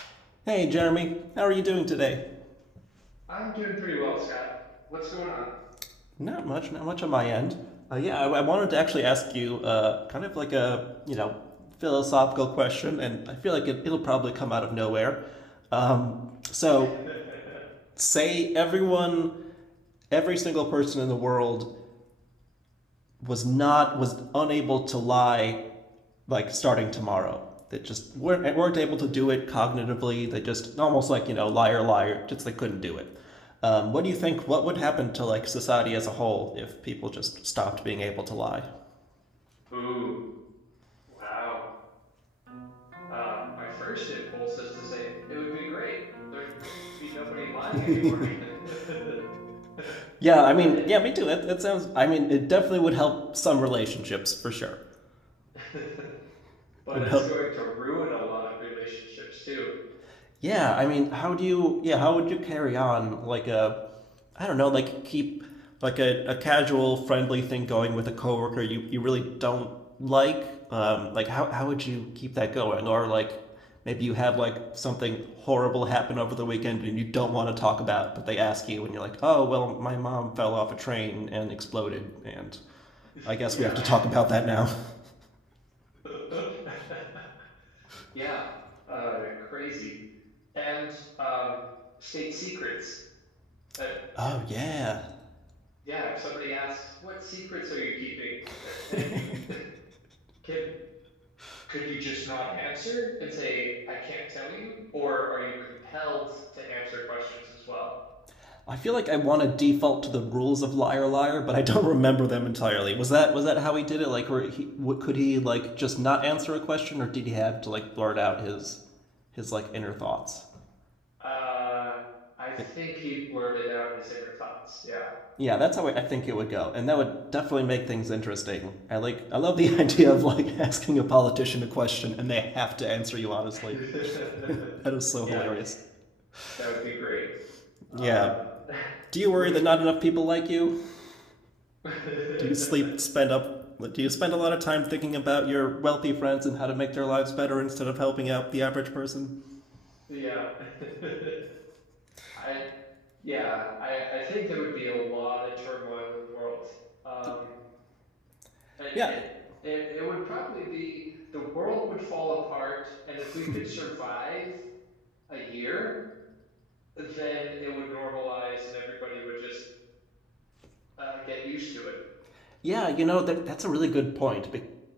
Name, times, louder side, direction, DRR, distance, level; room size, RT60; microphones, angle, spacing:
voice 1, 0.5-2.2 6.2-7.6 7.9-15.4 15.7-16.2 16.4-16.9 18.0-19.3 20.1-21.7 23.2-25.6 26.3-27.4 27.7-38.7 46.6-47.1 47.7-48.3 48.7-48.8 49.9-54.8 56.9-57.2 60.4-63.8 64.4-65.3 65.8-69.7 70.0-73.4 73.9-82.5 83.3-84.9 87.9-88.1 94.2-95.1 98.5-99.4 101.4-101.7 108.4-118.8 119.4-120.4 125.4-133.8 134.5-134.6 134.8-135.6 136.3-136.7 137.9-138.3 139.1-141.2 142.4-143.5 143.8-149.3 152.2-152.4 158.9-159.2 163.5-163.6 172.6-174.6, equal, ahead, 5 dB, 0.6 m, -26 dB
voice 2, 3.3-4.5 4.9-5.5 17.0-17.6 39.7-40.2 41.1-41.6 43.1-46.0 46.3-46.5 47.0-49.1 49.5-49.9 50.5-50.8 55.5-56.1 56.9-59.7 83.1-83.9 86.0-87.2 87.7-88.5 88.9-89.9 90.5-91.6 92.0-93.0 93.8-94.0 95.9-98.4 98.6-99.6 100.4-100.7 101.7-107.9 121.2-122.0 122.4-125.1 129.7-130.0 133.5-134.7 135.0-135.8 136.6-137.2 137.9-138.4 138.7-138.9 139.3-139.6 141.8-142.9 150.1-151.3 152.2-152.6 153.2-156.7 157.0-157.5 158.8-159.2 159.6-161.0 161.3-164.6 165.3-165.9 167.0-169.6 171.0-172.0, equal, 25° left, -8 dB, 2.3 m, -34 dB
sound 1, 42.5-49.8, right 1 dB, 45° right, 1.9 m, -45 dB
12.5 x 6.9 x 4.1 m, 1.0 s
head